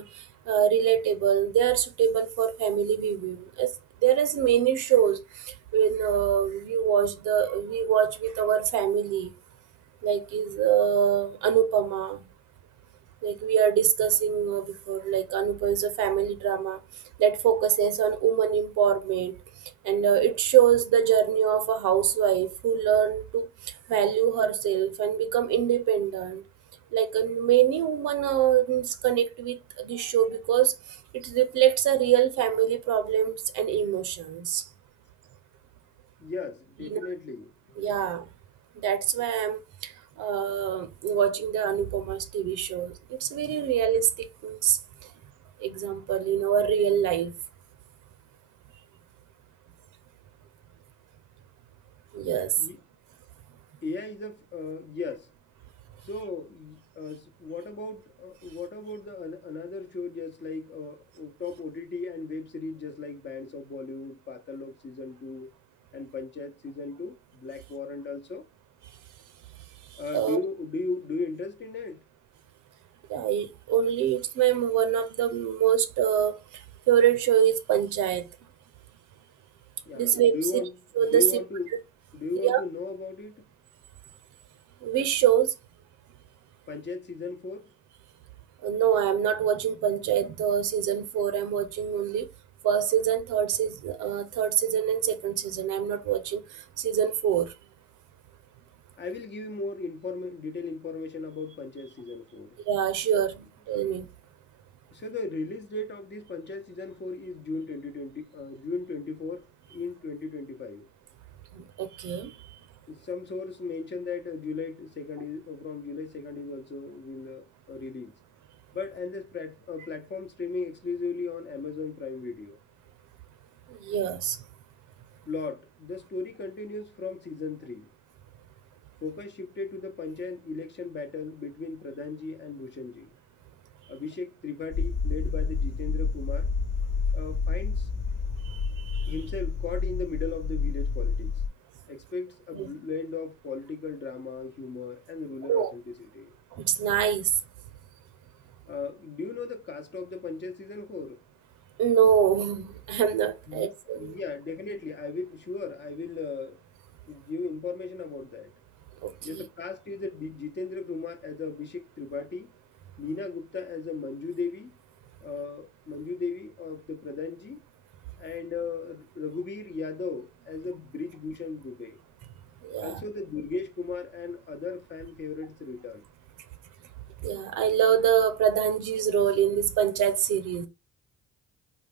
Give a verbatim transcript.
uh, relatable. They are suitable for family viewing. As there is many shows when uh, we watch the we watch with our family, like is uh, Anupama, like we are discussing uh, before, like Anupa is a family drama that focuses on woman empowerment, and uh, it shows the journey of a housewife who learn to value herself and become independent. Like uh, many women uh, connect with this show because it reflects a real family problems and emotions. Yes, definitely. Yeah, that's why I'm uh, watching the Anupoma's T V shows. It's very realistic means example in our real life. Yes. Y- A I is a f- uh, yes. So, y- uh, s- what about uh, what about the an- another show just like uh, top O T T and web series just like Bands of Bollywood, Patalok season two, and Panchayat season two, Black Warrant also. Uh, do Uh, you do you do you interest in it? yeah, it, only it's my one of the most uh, favorite show is Panchayat. Yeah. This Do web you series want show do the you want simple. to do you want Yeah, to know about it? which shows? Panchayat season four. Uh, no, I am not watching Panchayat uh, season four. I am watching only first season, third season, uh, third season, and second season. I am not watching season four. I will give you more inform detailed information about Panchayat season four. Yeah, sure. Tell me. So the release date of this Panchayat season four is June twenty twenty, uh, June twenty-fourth in twenty twenty-five. Okay. Some source mention that uh, July second is uh, from July second is also will uh, uh, release. But and this plat- uh, platform streaming exclusively on Amazon Prime Video. Yes. Plot: the story continues from season three. Focus shifted to the Panchayat election battle between Pradhanji and Bhushanji. Abhishek Tripathi, played by the Jitendra Kumar, uh, finds himself caught in the middle of the village politics. Expects a blend of political drama, humor, and rural Oh, authenticity. it's nice. Uh, do you know the cast of the Panchayat season four? No, I'm not. Y- It's, Yeah, definitely. I will sure I will uh, give information about that. Yes, the okay. cast is uh, Di- Jitendra Kumar as a Abhishek Tripathi, Neena Gupta as a Manju Devi, uh, Manju Devi of the Pradhanji, and uh, Raghuveer Yadav as a Brij Bhushan Dubey. Yeah. Also, the Durgesh Kumar and other fan favorites return. Yeah. I love the Pradhanji's role in this Panchayat series.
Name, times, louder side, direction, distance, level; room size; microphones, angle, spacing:
voice 1, 0.0-3.7 4.0-9.3 10.0-12.2 13.2-16.8 17.2-19.4 19.8-26.4 26.9-30.7 31.1-34.7 36.8-37.0 37.8-38.3 38.8-44.8 45.6-47.3 52.1-52.6 70.1-70.4 73.1-78.2 79.9-80.6 81.0-81.4 82.4-82.6 84.8-85.5 88.6-92.3 92.6-97.5 102.7-104.1 111.5-112.3 123.7-124.4 138.4-139.1 142.5-142.7 145.5-145.7 146.5-147.3 151.8-154.1 159.0-159.5 172.6-173.0 177.2-180.7, right 9 dB, 80° right, 0.6 m, -24 dB
voice 2, 36.2-37.5 52.6-52.8 53.8-55.3 56.0-65.5 65.9-68.4 70.0-72.0 79.9-80.7 81.0-81.7 82.1-83.5 86.7-87.7 99.0-102.6 104.9-109.5 109.7-110.9 112.9-118.1 118.7-122.6 125.3-127.9 129.0-133.1 133.9-136.5 137.1-137.9 139.0-141.4 141.9-146.3 148.7-151.2 153.5-153.7 153.9-156.6 157.1-158.5 159.2-162.5 163.0-164.7 165.2-167.6 168.2-172.0 172.8-176.0, left 4 dB, 35° left, 0.7 m, -36 dB
sound 1, 134.7-141.5, left 5 dB, 85° left, 1.1 m, -29 dB
3.4 x 2.3 x 3.4 m
cardioid pair, 90°, 30 cm